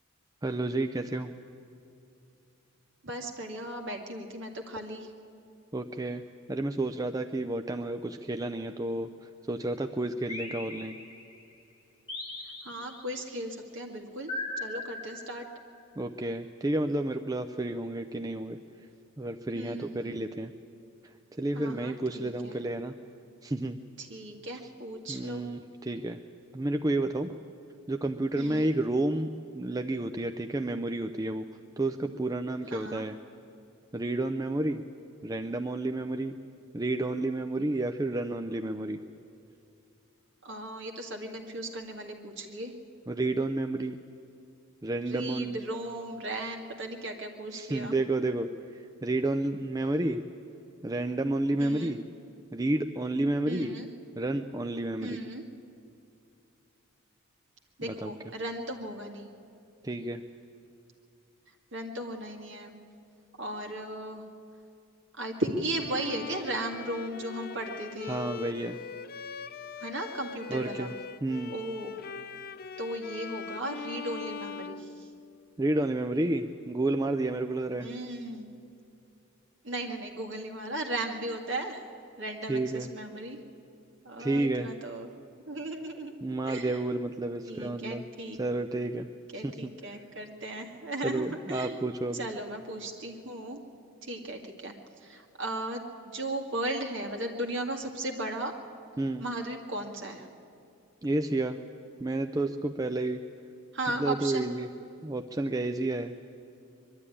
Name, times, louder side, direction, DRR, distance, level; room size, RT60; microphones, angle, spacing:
voice 1, 0.4-1.3 5.7-6.2 6.5-9.1 9.5-11.0 16.0-18.6 19.2-20.5 21.4-22.9 23.4-23.8 25.1-26.2 26.5-27.3 27.9-29.3 29.5-31.4 31.8-33.2 33.9-34.8 35.2-36.4 36.7-39.0 43.1-44.0 44.8-45.6 47.5-48.5 49.0-50.2 50.8-52.0 52.5-53.7 54.2-55.2 57.8-58.1 59.8-60.2 68.1-68.8 70.5-70.9 71.2-71.5 75.6-77.9 82.5-82.9 84.2-84.7 86.2-88.0 88.4-89.1 89.3-89.7 91.0-92.2 99.0-99.2 101.0-101.6 102.0-103.2 104.0-104.7 105.0-106.1, right 2 dB, 15° right, 6 dB, 0.4 m, -30 dB
voice 2, 3.0-5.1 12.6-14.3 14.6-15.4 19.6-20.3 21.6-22.6 24.0-25.4 28.4-28.7 32.7-33.0 40.4-42.7 45.1-48.0 49.2-49.4 51.6-52.0 53.5-53.9 55.0-55.4 57.8-59.3 61.7-62.7 63.4-64.2 65.2-68.3 69.8-70.9 71.5-71.9 72.8-75.1 77.8-78.5 79.6-81.9 82.2-83.4 84.0-85.1 85.5-86.1 86.5-86.8 87.4-88.4 89.3-91.8 92.1-93.6 94.0-94.7 95.0-98.5 99.2-100.3 103.7-104.5, right 1 dB, 55° right, 3 dB, 2.0 m, -36 dB
sound 1, 10.3-11.4 12.1-13.2 14.3-15.8, left 2 dB, 20° left, 2.4 m, -39 dB
Bowed string instrument, 65.8-75.6, left 5 dB, 40° left, 0.4 m, -41 dB
22.5 x 12.0 x 9.9 m, 2.6 s
head